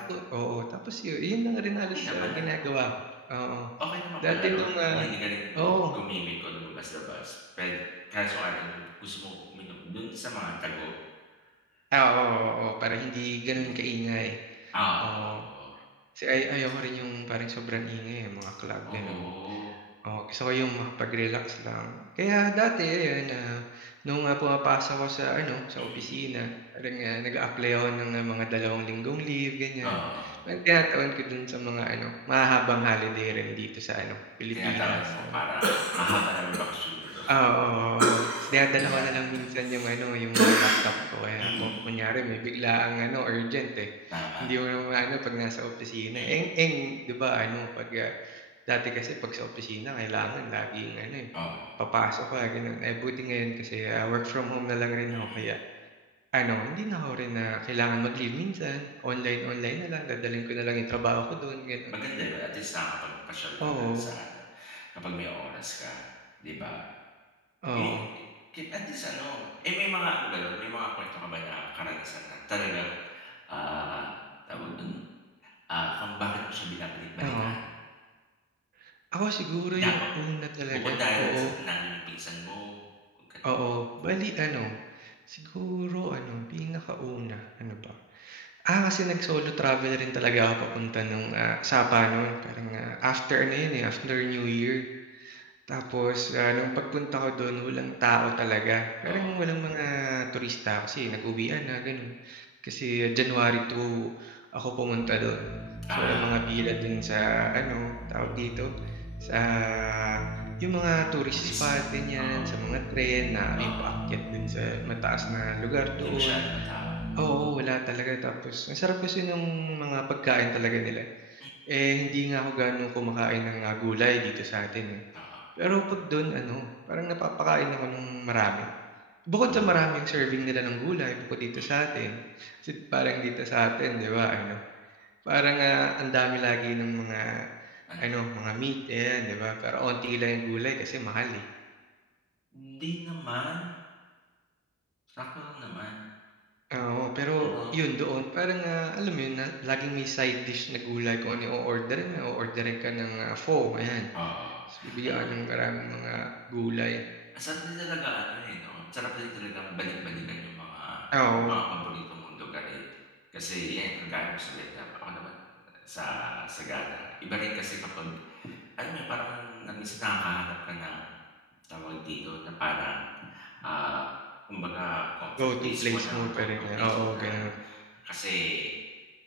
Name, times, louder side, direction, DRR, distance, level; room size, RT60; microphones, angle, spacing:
voice 1, 0.1-3.0 3.3-3.7 4.2-5.1 5.6-6.0 11.9-14.7 15.0-15.4 16.2-19.6 20.0-30.0 30.5-35.0 37.3-51.3 51.9-55.6 56.3-61.9 63.6-64.1 67.6-68.0 77.2-77.5 79.1-81.5 83.4-94.8 95.1-105.5 106.0-110.3 110.6-113.9 114.3-116.4 117.2-125.0 125.6-128.7 129.3-134.6 135.3-137.5 137.7-141.4 146.7-154.1 154.8-157.0 161.1-161.6 175.4-177.6, right 4 dB, 40° right, 6 dB, 0.4 m, -29 dB
voice 2, 1.8-2.7 3.8-5.6 5.9-7.8 8.1-11.0 13.5-13.7 14.7-15.8 18.9-19.8 25.8-26.2 29.8-30.3 34.5-37.3 38.5-39.1 41.4-42.0 44.1-44.5 46.1-46.5 51.3-51.7 55.1-55.5 61.9-66.1 66.4-66.9 67.7-68.0 68.5-74.2 74.5-75.0 75.4-77.6 79.7-80.1 80.7-82.8 83.3-83.4 99.0-99.3 105.9-106.3 111.3-111.9 112.2-112.6 113.6-114.0 116.0-117.1 121.4-121.5 125.1-125.5 129.4-129.8 131.5-131.7 137.9-138.1 142.5-143.8 145.2-146.0 147.4-147.7 154.1-155.3 157.3-161.1 161.5-162.8 163.3-165.3 165.8-171.1 171.7-174.1 174.5-176.9 177.1-178.7, left 1 dB, ahead, -9 dB, 1.2 m, -35 dB
Cough, 35.6-36.7 37.0-37.2 38.0-40.0 40.3-41.1 41.5-41.7, right 1 dB, 90° right, 0.9 m, -26 dB
sound 1, 105.0-117.5, equal, 40° left, 1.3 m, -37 dB
7.6 x 4.2 x 3.2 m, 1.3 s
head